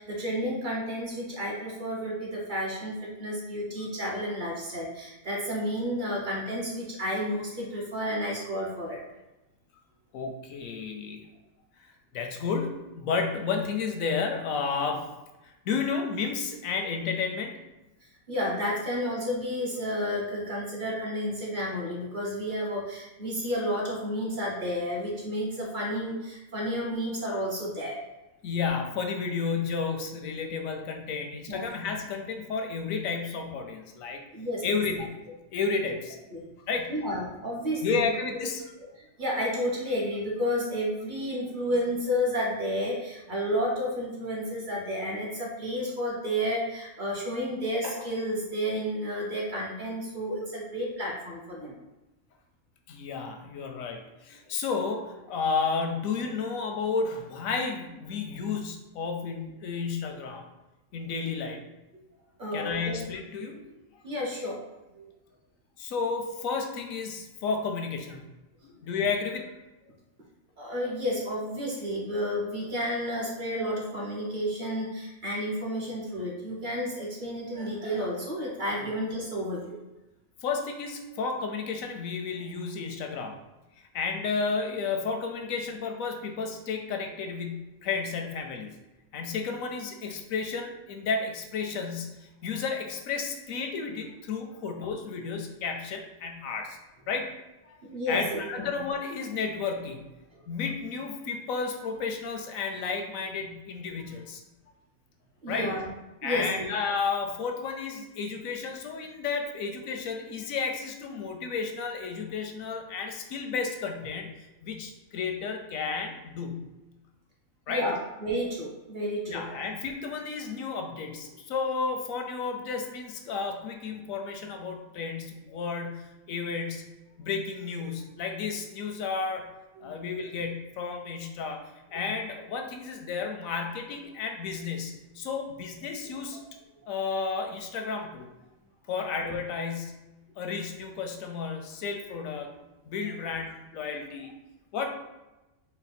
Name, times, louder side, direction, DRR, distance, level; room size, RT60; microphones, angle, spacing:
voice 1, 0.0-9.0 18.3-28.0 31.5-31.7 34.3-34.8 36.3-36.5 36.9-38.0 38.4-38.5 39.0-51.7 62.4-63.0 64.0-64.6 64.9-65.1 70.6-79.8 97.8-98.7 105.4-105.9 106.2-106.7 117.7-119.6 129.8-129.9 131.9-132.1 135.8-135.9 136.3-136.4, equal, 40° right, -4 dB, 0.9 m, -31 dB
voice 2, 10.1-11.2 11.8-15.1 15.4-17.6 28.4-34.2 34.6-35.2 35.5-36.2 36.7-36.9 37.8-38.6 52.9-60.4 60.9-61.7 62.5-63.6 65.8-68.2 68.6-69.5 78.8-78.9 80.4-83.4 83.9-88.7 89.1-96.8 97.1-97.3 97.6-97.8 98.1-100.1 100.5-104.4 105.5-105.8 106.2-114.3 114.6-116.8 117.7-117.9 119.3-126.9 127.2-129.5 129.8-136.4 136.9-138.3 138.9-140.1 140.4-142.5 142.9-144.3 144.7-144.9, left 5 dB, 85° left, 4 dB, 1.0 m, -32 dB
4.2 x 2.2 x 4.1 m, 1.0 s
omnidirectional pair, 1.4 m